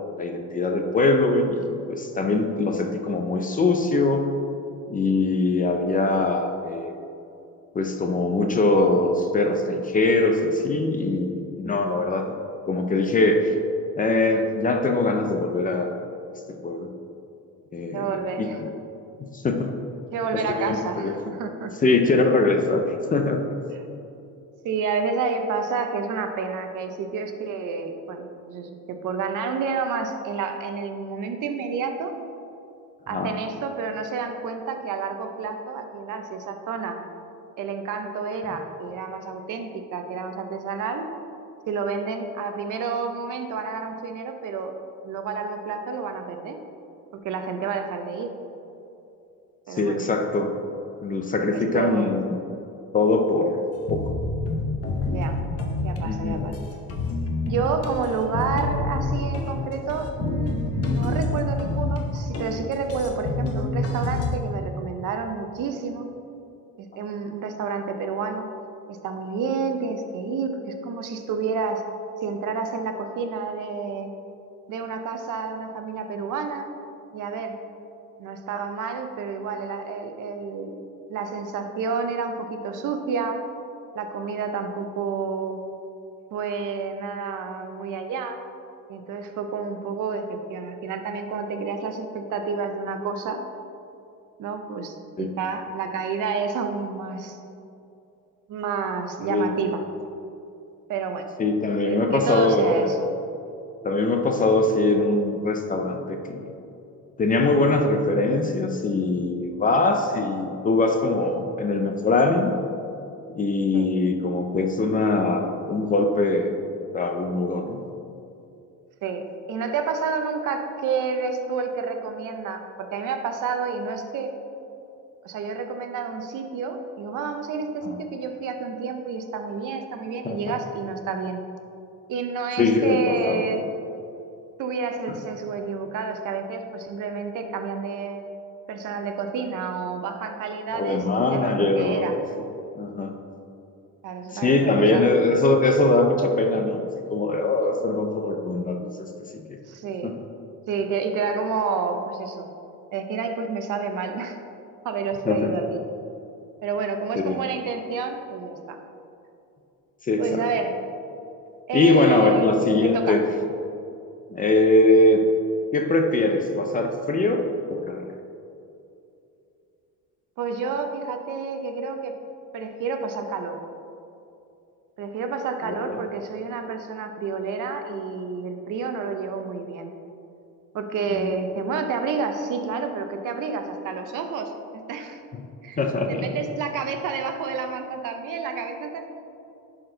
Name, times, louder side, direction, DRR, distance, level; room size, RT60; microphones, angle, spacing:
voice 1, 0.2-4.3 4.9-6.9 7.7-12.3 12.7-13.5 14.0-15.9 16.6-16.9 17.7-18.7 19.2-19.7 20.6-21.1 21.8-22.8 23.1-23.4 33.1-33.3 49.8-50.5 51.0-52.4 52.9-53.6 53.9-54.2 56.0-56.4 95.2-95.3 99.3-99.5 101.4-102.9 103.8-106.4 107.2-112.5 113.3-116.5 116.9-117.8 127.8-128.0 130.2-130.5 132.6-133.4 135.1-135.2 140.7-142.2 142.7-143.1 144.3-146.8 147.1-149.1 150.0-150.1 155.3-155.5 157.2-157.4 160.0-160.4 161.7-163.2 164.3-165.2 165.7-168.1 175.6-176.0 181.1-181.2 185.3-185.5 185.8-186.2, left 2 dB, 25° left, 4 dB, 0.5 m, -22 dB
voice 2, 17.9-18.6 20.1-21.7 24.6-32.1 33.1-37.0 37.6-41.1 41.7-44.7 45.0-46.6 47.1-48.3 49.7-50.1 51.5-52.2 55.1-55.4 55.8-56.6 57.5-66.1 66.8-68.5 68.9-71.8 72.2-74.1 74.7-76.7 77.1-77.5 78.2-80.8 81.1-83.4 83.9-85.6 86.3-88.4 88.9-93.4 94.4-97.4 98.5-99.8 100.9-101.3 101.8-103.1 113.7-113.9 119.0-124.3 125.2-131.4 132.1-133.6 134.6-138.2 138.7-142.2 144.0-145.0 149.7-150.1 150.7-152.5 152.9-154.4 154.8-155.8 156.6-158.8 160.2-160.8 161.7-162.5 162.8-163.2 170.4-172.1 172.5-173.6 175.0-179.9 180.7-184.5 184.9-185.2 185.6-185.8 186.1-189.0, right 5 dB, 60° right, 6 dB, 0.8 m, -29 dB
sound 1, 53.9-64.4, left 2 dB, 45° left, 1.0 m, -27 dB
11.0 x 4.4 x 3.8 m, 2.7 s
cardioid pair, 140°, 35 cm